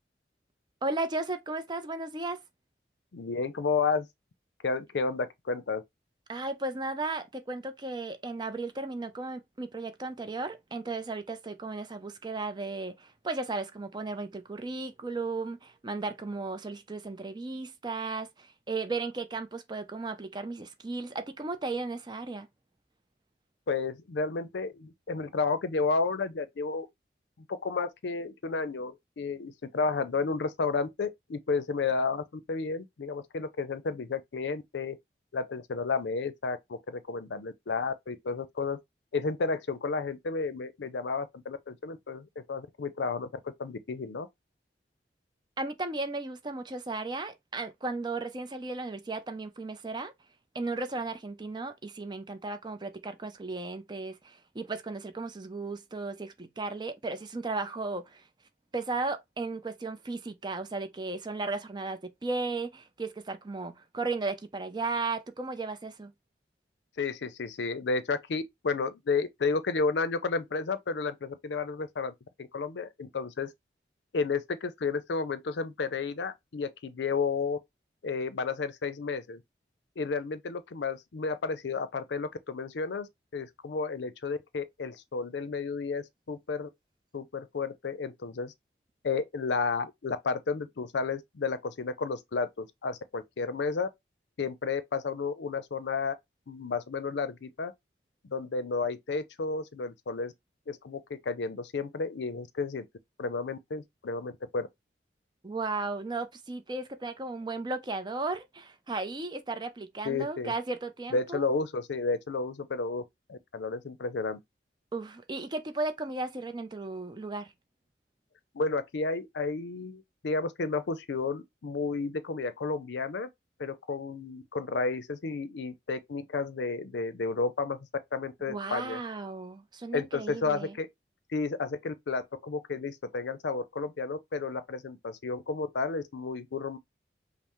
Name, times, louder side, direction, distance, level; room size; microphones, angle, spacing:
voice 1, 0.8-2.4 6.3-22.5 45.6-50.1 50.5-58.2 58.7-66.1 105.4-111.4 114.9-117.5 128.5-130.7, right 3 dB, 25° right, 0.5 m, -35 dB
voice 2, 3.1-4.1 4.6-5.8 23.7-26.9 27.4-35.0 35.3-38.8 39.1-43.3 43.6-44.3 67.0-73.5 74.1-77.6 78.0-79.4 80.0-83.1 83.3-86.7 87.1-88.5 89.0-93.9 94.4-96.1 96.5-97.7 98.2-100.3 100.7-102.9 103.2-104.7 110.0-110.5 111.1-113.0 113.3-114.4 118.5-123.3 123.6-129.0 129.9-130.9 131.3-136.8, left 4 dB, 85° left, 0.5 m, -32 dB
5.4 x 2.0 x 3.0 m
head